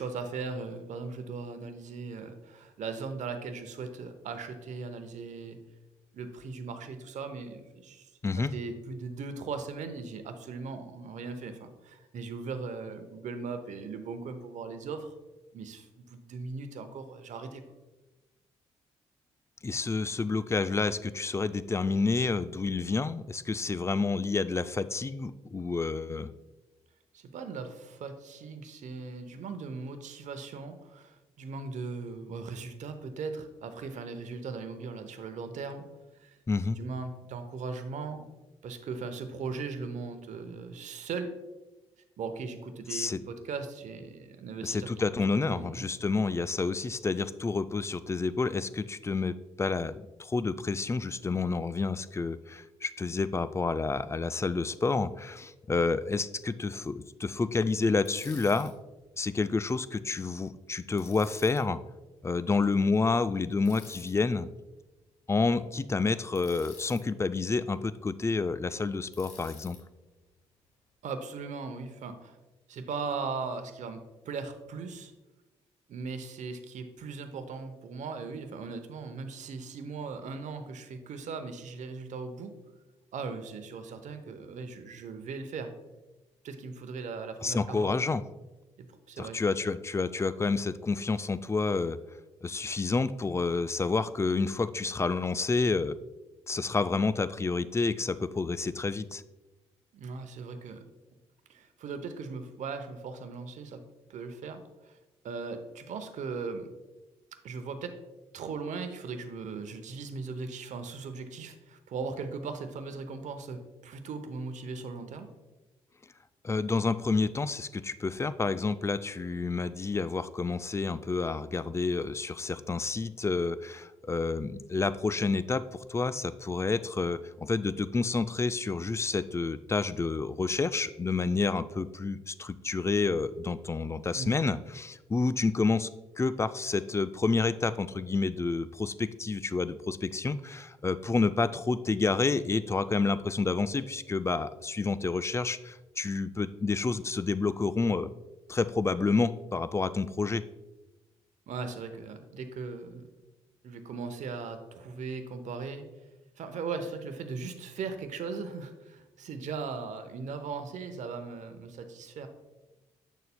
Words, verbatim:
choses à faire, heu, par exemple, je dois analyser, heu, la zone dans laquelle je souhaite acheter, analyser le prix du marché et tout ça, mais j Mmh ça mh. fait plus de deux trois semaines et j'ai absolument rien fait, enfin et j'ai ouvert, heu, Google Maps et Le Bon Coin pour voir les offres, mais s au bout de deux minutes et encore, j'ai arrêté, quoi. Et ce ce blocage-là, est-ce que tu saurais déterminer, heu, d'où il vient? Est-ce que c'est vraiment lié à de la fatigue ou heu? C'est pas de la fatigue, c'est du manque de motivation, du manque de, bah, résultats peut-être. Après, enfin les résultats dans l'immobilier, on l'a sur le long terme. Mmh C'est mh. du manque d'encouragement parce que, enfin, ce projet, je le monte, heu, seul. Bon, OK, j'écoute des C'est podcasts, j'ai un c'est investisseur tout qui à ton m'aide. honneur, justement, il y a ça aussi, c'est-à-dire tout repose sur tes épaules. Est-ce que tu te mets pas la trop de pression? Justement, on en revient à ce que je te disais par rapport à la à la salle de sport. Heu, est-ce que te fo te focaliser là-dessus, là, c'est quelque chose que tu vo tu te vois faire, heu, dans le mois ou les deux mois qui viennent, en quitte à mettre, heu, sans culpabiliser, un peu de côté, heu, la salle de sport, par exemple? Absolument, oui, enfin, c'est pas ce qui va me plaire plus, mais c'est ce qui est plus important pour moi et oui, enfin, honnêtement, même si c'est six mois, un an que je fais que ça, mais si j'ai les résultats au bout, ah, heu, c'est sûr et certain que, oui, je je vais le faire. Peut-être qu'il me faudrait la la C'est première personne. encourageant. C'est pour c'est C'est-à-dire vrai. que tu as tu as tu as tu as quand même cette confiance en toi, heu, suffisante pour, heu, savoir qu'une fois que tu seras lancé, heu, ce sera vraiment ta priorité et que ça peut progresser très vite. Ouais, c'est vrai que faudrait peut-être que je me f ouais, je me force à me lancer, ça peut le faire. Heu, tu penses que je vois peut-être trop loin, qu'il faudrait que je me je divise mes objectifs en sous-objectifs pour avoir quelque part cette fameuse récompense, plus tôt pour me motiver sur le long terme? Heu, dans un premier temps, c'est ce que tu peux faire. Par exemple, là, tu m'as dit avoir commencé un peu à regarder, heu, sur certains sites, heu, hem, la prochaine étape pour toi, ça pourrait être, heu, en fait, de te concentrer sur juste cette, heu, tâche de recherche, de manière un peu plus structurée, heu, dans ton dans ta Mmh. semaine, où tu ne commences que par cette, heu, première étape, entre guillemets, de prospective, tu vois, de prospection, heu, pour ne pas trop t'égarer et tu auras quand même l'impression d'avancer puisque, bah, suivant tes recherches, tu peux des choses se débloqueront, heu, très probablement par rapport à ton projet. Ouais, c'est vrai que, heu, dès que je vais commencer à trouver, comparer, enfin enfin, ouais, c'est vrai que le fait de juste faire quelque chose, c'est déjà une avancée, ça va me me satisfaire.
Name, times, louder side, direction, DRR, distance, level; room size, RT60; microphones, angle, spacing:
voice 1, 0.0-5.6 6.1-8.1 8.4-15.2 15.5-17.6 27.1-35.8 36.2-36.4 36.8-38.2 38.6-41.3 42.2-45.9 71.0-72.4 72.7-75.1 75.9-82.5 83.1-85.7 86.4-88.2 88.8-89.4 99.9-100.8 101.5-103.8 104.1-105.0 105.2-106.7 107.4-108.0 108.3-115.3 134.1-134.4 151.5-153.1 153.6-155.8 156.4-162.3, right 4 dB, 60° right, 9 dB, 0.8 m, -38 dB
voice 2, 19.6-26.3 36.5-36.8 42.9-43.2 44.6-58.7 59.2-61.8 62.2-64.5 65.3-69.8 87.4-88.2 89.2-92.0 92.4-96.0 96.5-99.2 116.4-135.9 136.2-148.1 148.5-150.4, left 4 dB, 20° left, 14 dB, 0.3 m, -29 dB
Bicycle, 58.0-58.7 61.0-61.6 63.6-64.1 66.4-67.0 69.1-69.8, left 5 dB, 80° left, 1.2 m, -49 dB
8.0 x 6.6 x 2.2 m, 1.1 s
hypercardioid pair, 45°, 14 cm